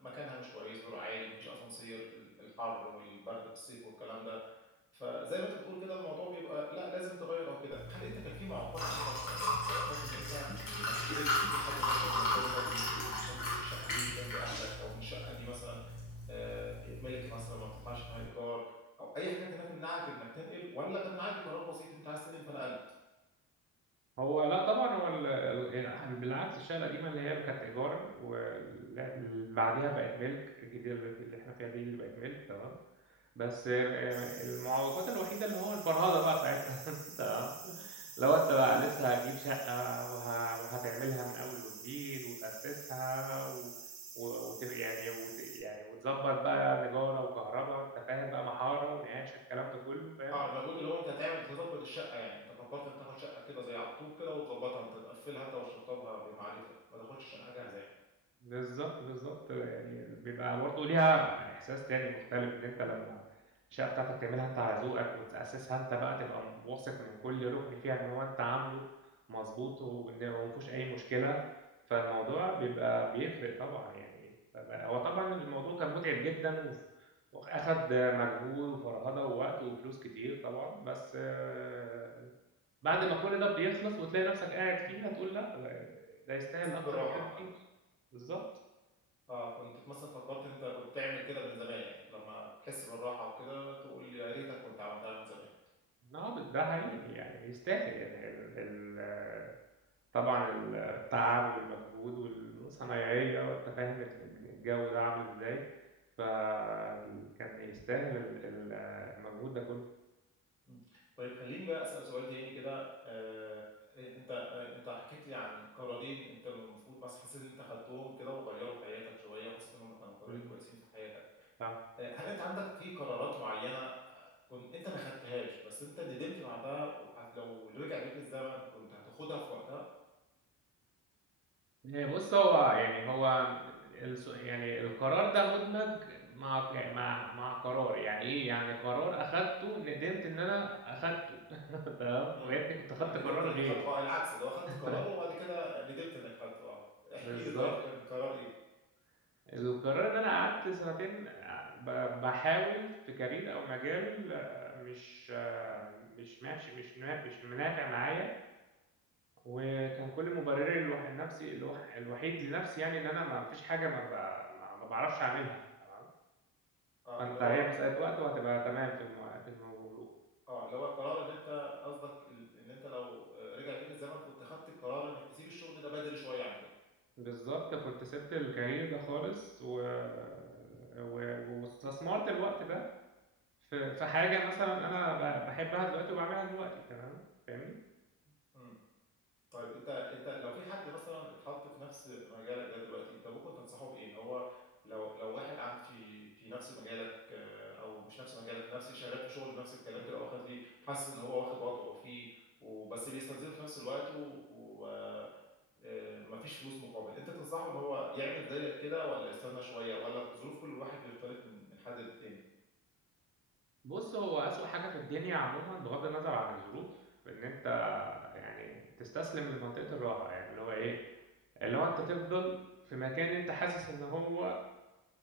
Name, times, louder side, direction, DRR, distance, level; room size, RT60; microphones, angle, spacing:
voice 1, 0.0-4.5 5.0-15.9 16.3-18.6 19.0-22.7 50.3-52.4 52.7-57.9 84.9-85.0 86.7-87.4 89.3-95.4 96.8-97.0 110.7-113.6 113.9-121.1 121.4-121.5 122.0-129.8 142.3-142.5 143.0-146.8 147.1-148.5 167.0-167.9 170.5-176.7 188.5-188.7 189.5-202.2 202.6-205.3 205.8-212.4, left 1 dB, 10° left, -8 dB, 1.2 m, -43 dB
Liquid, 7.7-18.2, left 1 dB, 70° left, 1.0 m, -37 dB
voice 2, 24.2-30.4 30.6-32.8 33.4-43.7 44.2-49.2 49.5-50.3 58.4-63.2 63.7-68.8 69.3-71.4 71.9-76.8 77.3-82.3 82.8-87.1 88.1-88.4 96.1-99.5 100.1-105.6 106.2-109.8 120.3-120.5 121.6-121.8 131.8-143.7 144.9-145.0 147.2-147.7 149.5-152.9 153.2-158.3 159.4-166.1 167.2-170.0 177.2-182.8 183.7-187.2 187.5-187.7 213.8-216.9 217.3-220.9 221.6-222.5 222.9-224.6, right 3 dB, 40° right, 1 dB, 0.5 m, -36 dB
sound 1, 34.1-45.6, right 6 dB, 85° right, 0.5 m, -48 dB
2.6 x 2.1 x 2.7 m, 1.0 s
cardioid pair, 80°, 33 cm